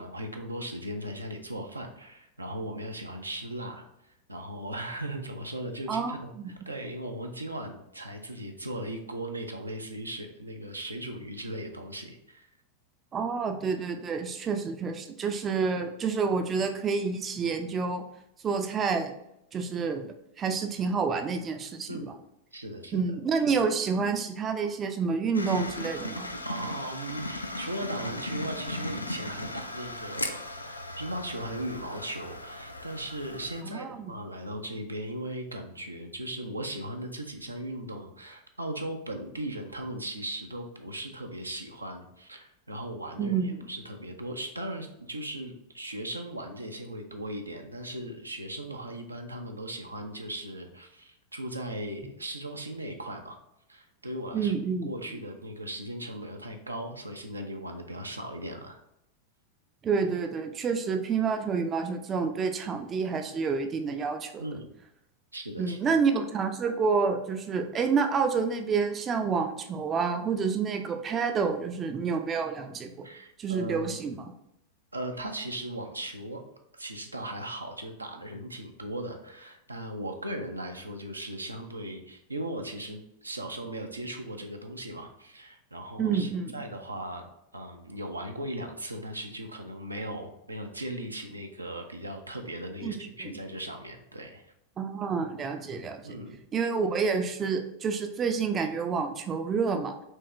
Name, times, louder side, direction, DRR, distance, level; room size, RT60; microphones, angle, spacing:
voice 1, 0.0-3.8 4.3-12.5 21.9-22.1 22.5-23.0 23.4-23.6 26.4-30.4 31.0-53.4 53.7-54.5 54.9-58.8 64.4-64.7 65.3-66.0 71.9-72.0 73.0-74.0 74.9-76.4 76.7-87.2 87.5-94.4 96.0-96.4, right 1 dB, 80° right, 4 dB, 0.5 m, -38 dB
voice 2, 5.9-6.5 13.1-18.1 18.4-19.1 19.5-22.1 22.9-26.3 33.7-34.1 43.2-43.5 54.3-54.9 59.8-64.4 65.6-73.1 73.4-74.3 86.0-86.5 92.8-93.3 94.8-96.1 96.5-99.9, right 5 dB, 25° right, 6 dB, 0.4 m, -29 dB
sound 1, 25.3-33.6, left 1 dB, 85° left, 0.3 m, -37 dB
4.5 x 2.9 x 3.2 m, 0.82 s
figure-of-eight pair, 90°, 0 cm